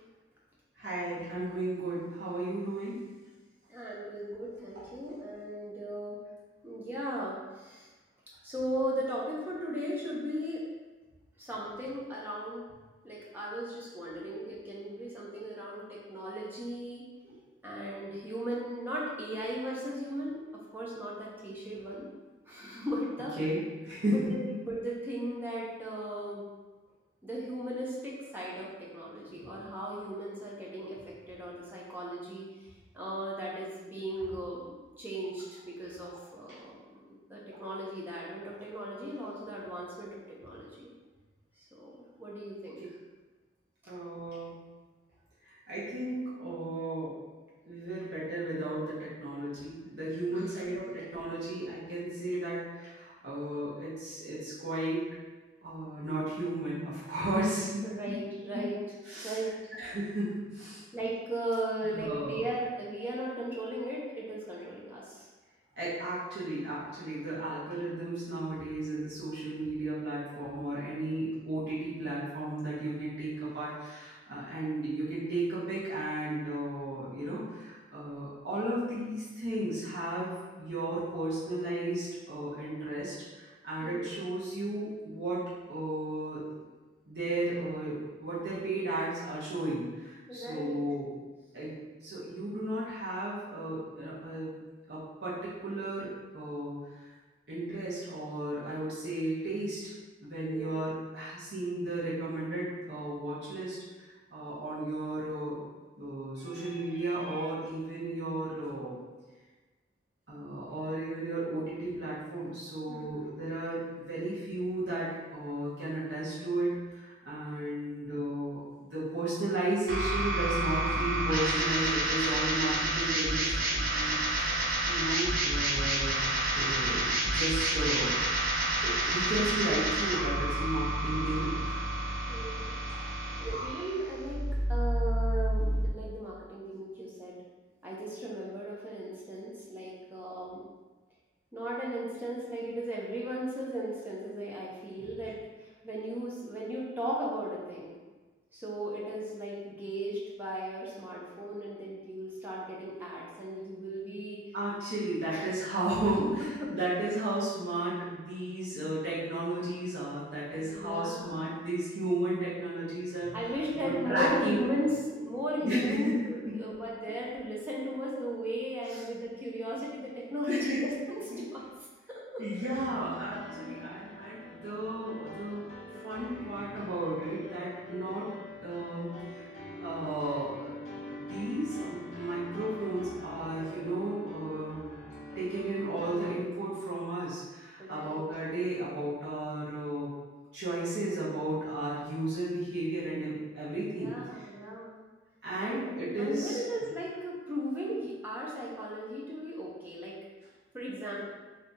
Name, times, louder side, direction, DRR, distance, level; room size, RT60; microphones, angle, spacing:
voice 1, 0.8-3.0 17.2-17.4 23.4-24.3 36.5-36.6 43.9-44.5 45.5-47.1 47.6-55.0 55.6-57.8 59.1-59.4 59.8-60.8 61.8-62.4 65.8-85.4 85.7-86.4 87.0-91.1 91.5-91.7 92.0-94.5 94.9-96.8 97.5-99.8 100.2-103.8 104.3-105.6 106.0-108.9 110.3-113.8 114.1-124.2 124.9-126.3 126.5-128.2 128.8-131.5 131.9-132.1 154.5-163.3 163.7-164.6 165.6-166.1 168.9-169.0 170.4-170.8 171.3-171.4 172.4-175.7 176.0-178.3 178.6-179.4 179.8-184.8 185.3-190.1 190.5-194.5 195.4-196.6, right 1 dB, 70° right, -9 dB, 1.0 m, -34 dB
voice 2, 3.7-6.2 6.6-7.9 8.4-10.6 11.4-12.6 13.0-17.0 17.6-20.4 20.7-22.1 22.5-23.4 24.1-26.4 27.2-31.0 31.3-32.7 32.9-34.6 35.0-40.9 41.6-41.9 42.2-42.8 43.8-43.9 50.3-50.6 57.8-58.8 59.2-59.7 60.9-65.3 83.8-84.2 90.3-90.8 100.5-100.8 112.9-113.3 132.3-132.7 133.4-134.4 134.7-137.4 137.8-140.6 141.5-147.9 148.5-154.4 155.3-155.5 156.6-156.7 160.6-161.6 163.3-171.6 172.1-172.4 173.5-173.7 177.9-178.1 187.8-188.2 193.9-195.0 195.6-200.2 200.7-201.3, equal, 10° right, -5 dB, 0.5 m, -37 dB
sound 1, 119.9-135.9, right 1 dB, 50° right, 0.6 m, -29 dB
sound 2, 172.7-186.4, left 1 dB, 40° left, 0.5 m, -45 dB
2.7 x 2.6 x 3.5 m, 1.3 s
head